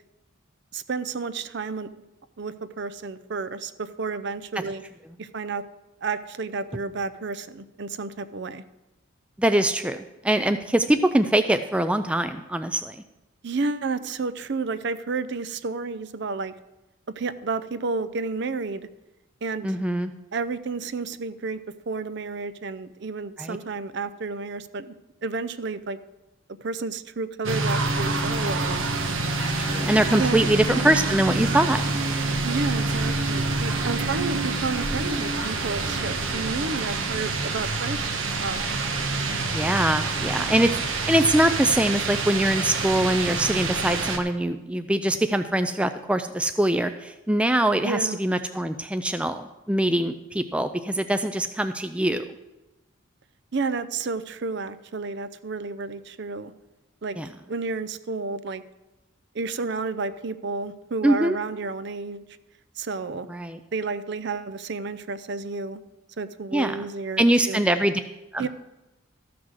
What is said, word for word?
spend so much time on, with a person first before That's eventually true. you find out actually that they're a bad person in some type of way. That is true, and and because people can fake it for a long time, honestly. Yeah, that's so true. Like I've heard these stories about like a pe- about people getting married and Mhm. everything seems to be great before the marriage and even Right? sometime after the marriage, but eventually like a person's true colors actually show and And they're a yeah, completely different person than what you thought. yeah, exactly. Like I'm trying to become friends with people. It's just me. I've heard about friendships about it. Yeah, yeah, and it's and it's not the same as, like, when you're in school and you're sitting beside someone and you you be just become friends throughout the course of the school year. Now it has to Yeah. be much more intentional meeting people because it doesn't just come to you. Yeah, that's so true, actually. That's really, really true. Yeah. Like when you're in school, like you're surrounded by people who are Mhm. around your own age. So Right. they likely have the same interests as you. So it's way Yeah, easier and you to, spend every day with yeah, them.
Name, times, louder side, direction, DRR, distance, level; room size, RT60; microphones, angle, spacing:
voice 1, 0.7-1.9 2.4-4.8 5.2-5.6 6.0-8.6 13.4-16.5 17.2-18.9 19.4-19.8 20.3-21.6 21.9-24.9 25.2-26.0 26.6-28.8 30.1-30.4 32.5-38.1 38.4-38.6 47.8-48.2 53.5-56.5 57.0-57.2 57.5-58.6 59.3-62.2 62.8-63.3 63.7-65.8 66.2-67.6 68.4-68.5, right 4 dB, 55° right, 13 dB, 0.6 m, -31 dB
voice 2, 9.4-13.0 19.6-20.1 23.4-23.6 29.7-31.8 36.5-36.6 39.5-52.3 57.2-57.3 61.0-61.4 63.3-63.6 66.5-66.9 67.2-68.0 68.3-68.5, right 1 dB, 5° right, 8 dB, 0.4 m, -23 dB
sound 1, 27.4-44.2, right 3 dB, 75° right, 1.2 m, -27 dB
13.5 x 6.0 x 6.3 m, 0.99 s
head